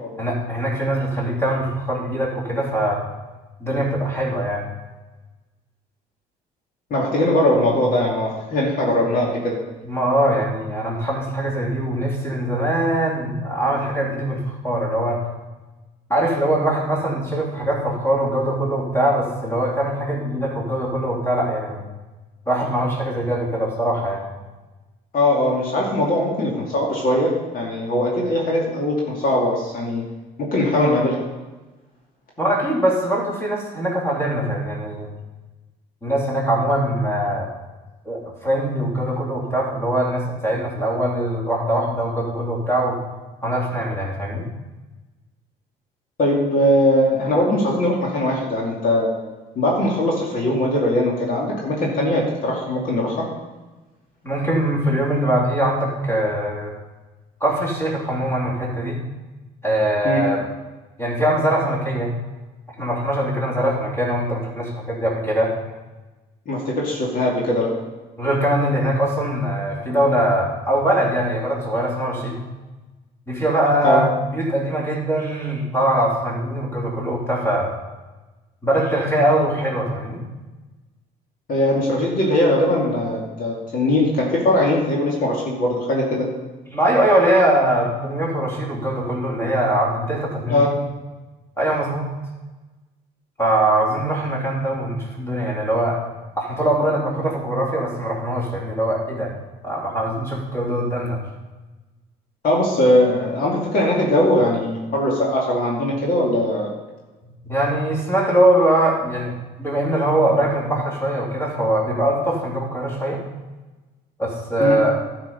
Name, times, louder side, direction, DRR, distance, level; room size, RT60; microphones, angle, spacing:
voice 1, 0.2-3.0 3.6-4.7 9.8-15.2 16.1-21.8 22.5-24.3 32.4-35.1 36.0-37.5 38.1-43.0 43.4-44.4 54.2-56.7 57.4-59.0 59.6-60.4 61.0-62.1 62.8-65.5 68.2-72.4 73.3-77.7 78.6-80.2 86.7-90.7 91.6-92.1 93.4-96.0 96.4-99.3 99.6-101.2 107.4-113.2 114.2-115.0, right 1 dB, 15° left, -4 dB, 3.5 m, -22 dB
voice 2, 6.9-9.6 25.1-30.0 30.4-31.2 46.2-49.1 49.6-53.2 60.0-60.2 66.5-67.7 73.8-74.0 81.5-86.3 90.5-90.7 102.4-106.7 114.6-114.8, left 1 dB, 55° left, -3 dB, 2.6 m, -20 dB
12.0 x 6.2 x 5.5 m, 1.2 s
cardioid pair, 110°, 17 cm